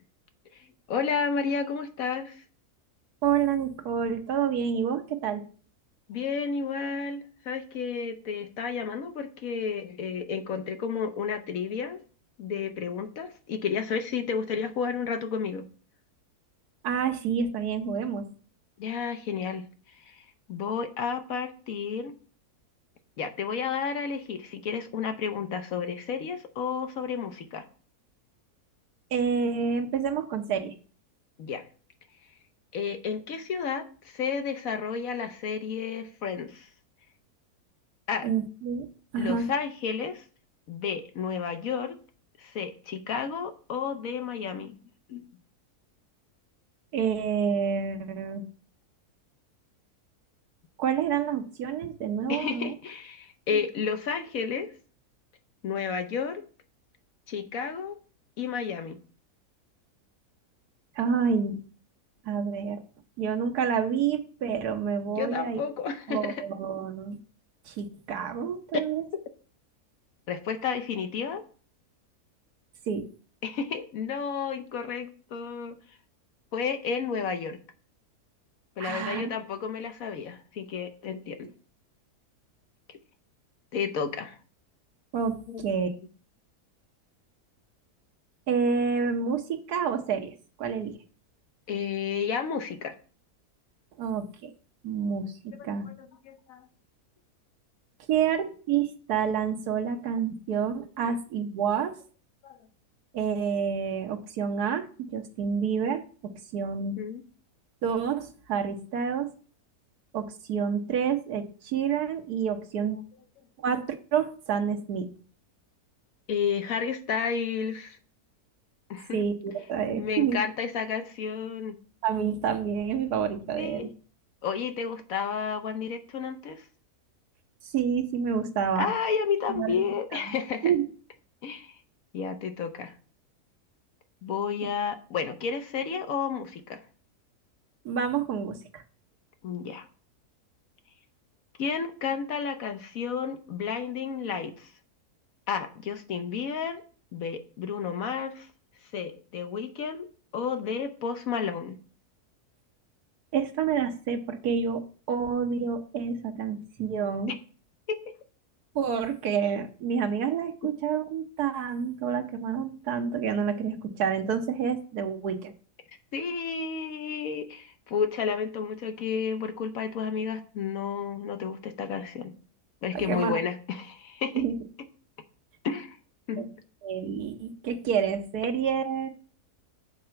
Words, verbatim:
Hola María, ¿cómo estás? Hola Nicole, ¿todo bien? ¿Y vos qué tal? Bien, igual. Sabes que te estaba llamando porque eh, encontré como una trivia de preguntas y quería saber si te gustaría jugar un rato conmigo. Ah, sí, está bien, juguemos. Ya, genial. Voy a partir. Ya, te voy a dar a elegir si quieres una pregunta sobre series o sobre música. Eh, empecemos con serie. Ya. Eh, ¿en qué ciudad se desarrolla la serie Friends? A. ¿En qué? Los Ajá. Ángeles, B. Nueva York, C. Chicago o D. Miami. Eh, ¿cuáles eran las opciones? De nuevo, ¿no? Eh, Los Ángeles, Nueva York, Chicago y Miami. Ay, a ver, yo nunca la vi, pero me Yo voy a ir tampoco. por Chicago, tal vez. Respuesta definitiva. Sí. No, incorrecto. Fue en Nueva York. Pues la verdad yo Ay, tampoco me la sabía, así que te entiendo. Te toca. ok. Eh, ¿música o series? ¿Cuál elige? Eh, ya música. Ok, música. ¿Qué artista lanzó la canción As It Was? Eh, opción A, Justin Bieber. Opción Mm. dos, Harry Styles. Opción tres, Ed Sheeran. Y opción cuatro, Sam Smith. Eh, Harry Styles. Sí, esa es. Me encanta esa canción. A mí también es mi favorita de Sí. él. Oye, ¿te gustaba One Direction antes? Sí, sí me gustaba. Ay, a mí también. Ya te toca. Voy a... Bueno, ¿quieres serie o música? Vamos con música. Ya. ¿Quién canta la canción Blinding Lights? A. Justin Bieber. B. Bruno Mars. C. The Weeknd. O D. Post Malone. Esta me la sé porque yo odio esa canción. Porque mis amigas la escucharon tanto, la quemaron tanto que ya no la quería escuchar. Entonces es The Weeknd. Sí. Pucha, lamento mucho que por culpa de tus amigas no, no te guste esta canción. Pero es La que es muy quemaron. buena. ¿Y qué quieres? ¿Serie?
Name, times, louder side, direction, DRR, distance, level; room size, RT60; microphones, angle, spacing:
voice 1, 0.9-2.4 6.1-12.0 12.4-15.6 18.8-19.6 20.1-22.1 23.2-27.6 31.4-31.6 32.7-36.7 38.1-38.3 39.2-40.2 40.7-42.0 42.4-44.8 45.1-45.2 52.3-54.7 55.6-56.4 57.3-58.0 58.4-59.0 65.1-66.4 70.3-71.4 73.4-75.8 76.5-77.6 78.8-81.5 83.7-84.4 85.5-85.6 91.7-92.9 95.5-96.7 101.0-101.1 102.4-102.6 107.0-107.2 116.3-118.0 118.9-119.2 120.0-121.8 123.6-123.9 124.4-126.6 128.8-130.7 131.4-131.7 132.1-132.9 134.2-136.8 139.4-139.9 141.6-144.7 145.5-146.8 147.1-148.5 148.9-150.1 150.3-151.8 157.9-158.1 166.1-172.3 172.8-174.4 175.6-176.0 176.3-176.4, left 6 dB, 65° left, 8 dB, 1.1 m, -31 dB
voice 2, 3.2-5.4 16.8-18.3 29.1-30.7 38.2-39.5 46.9-48.5 50.8-52.7 60.9-61.6 62.2-62.8 63.2-65.6 66.1-67.2 67.7-69.0 72.9-73.1 78.8-79.3 85.1-85.9 88.5-91.0 94.0-94.5 94.8-95.9 98.1-102.0 103.1-107.0 107.8-109.3 110.1-113.0 113.6-113.8 114.1-115.1 119.1-120.4 122.0-123.9 127.7-128.9 129.5-129.7 130.6-130.8 137.8-138.8 153.3-157.3 158.7-165.5 172.9-173.4 174.3-174.5 176.4-176.5 176.8-179.1, right 7 dB, 75° right, 5 dB, 1.4 m, -28 dB
7.8 x 4.2 x 5.7 m, 0.41 s
omnidirectional pair, 1.7 m